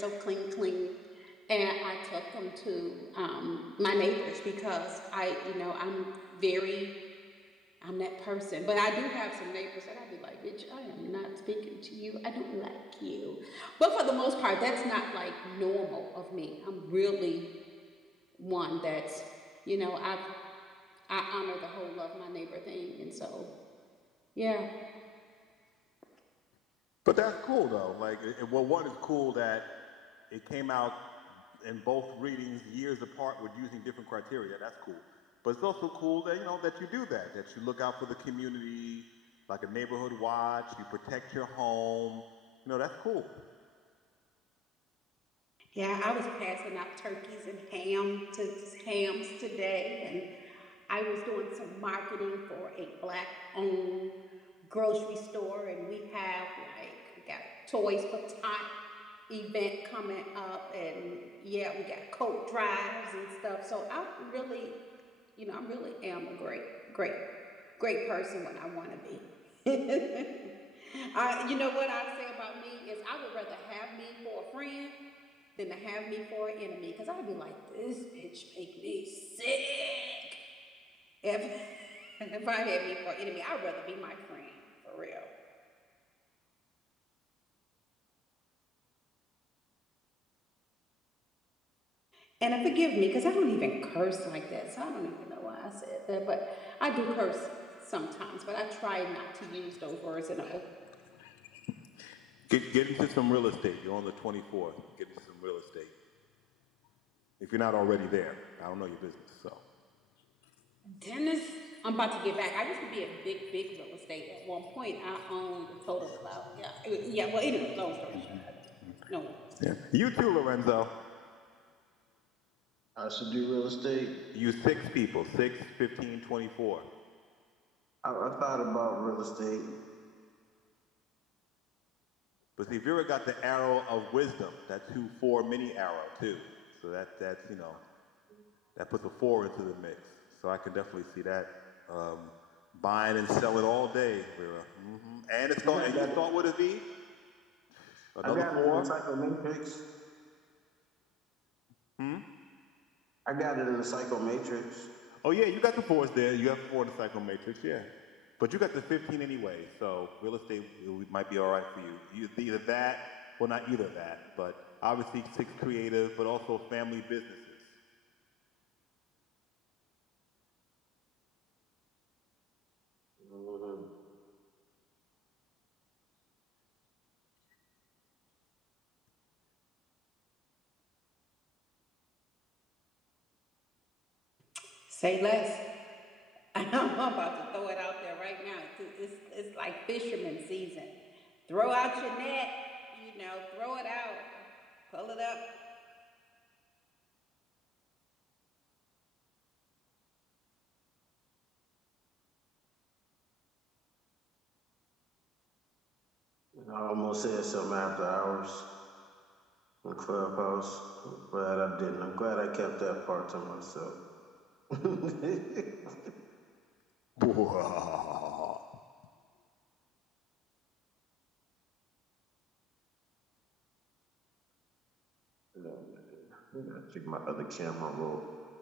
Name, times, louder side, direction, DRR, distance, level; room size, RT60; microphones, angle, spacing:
voice 1, 0.0-6.9 7.8-17.4 18.4-19.2 19.7-20.2 21.1-23.5 24.4-24.7 45.7-53.3 53.5-54.1 54.7-56.9 57.3-58.7 59.3-64.7 65.4-66.6 66.9-67.1 67.8-69.2 69.7-70.3 70.8-74.9 75.6-80.2 81.2-84.5 84.8-85.3 92.1-97.4 97.9-100.6 110.8-111.5 111.8-118.6 119.1-119.3 184.9-185.6 186.5-190.9 191.5-192.5 192.9-194.2 194.9-195.4, left 1 dB, 5° right, 2 dB, 1.6 m, -35 dB
voice 2, 27.1-29.6 30.3-30.9 31.6-35.0 35.4-39.0 39.5-42.2 42.7-43.3 101.1-102.2 102.5-105.9 107.4-109.6 116.1-116.2 116.5-116.7 118.1-119.2 119.6-120.9 124.3-126.8 132.6-136.4 136.8-137.8 138.8-141.4 141.9-142.3 142.7-146.8 147.7-148.9 152.0-152.2 155.1-157.8 158.4-163.0 163.4-164.5 164.8-167.7 217.2-218.6, left 16 dB, 90° left, 9 dB, 0.3 m, -33 dB
voice 3, 123.0-124.1 128.0-129.7 145.6-146.2 148.2-149.8 153.3-154.9 173.2-173.8 206.5-208.6 209.8-213.9 214.7-216.1 225.5-228.2, right 3 dB, 40° right, 3 dB, 1.9 m, -35 dB
17.0 x 6.4 x 8.4 m, 2.1 s
supercardioid pair, 80°, 0 cm